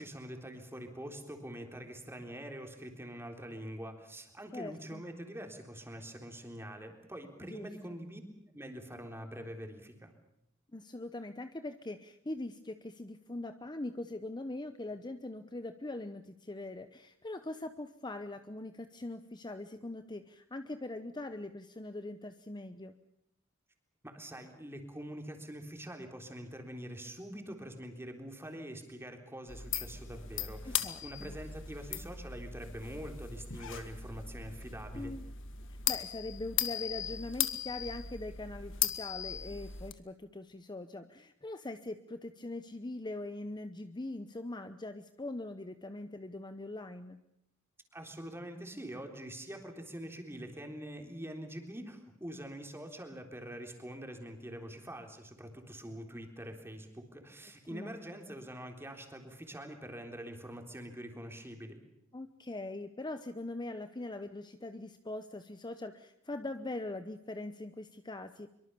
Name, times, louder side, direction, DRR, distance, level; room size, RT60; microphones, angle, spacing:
voice 1, 0.0-8.2 8.5-10.1 24.0-35.1 47.9-61.8, equal, 10° right, 4 dB, 3.7 m, -45 dB
voice 2, 4.5-5.0 7.4-8.0 10.7-22.9 30.6-31.4 35.0-35.2 35.7-47.2 57.7-57.9 62.1-68.5, left 2 dB, 20° left, 9 dB, 0.9 m, -42 dB
sound 1, 29.5-39.9, left 10 dB, 60° left, 1.7 m, -38 dB
24.5 x 24.0 x 7.0 m, 0.79 s
head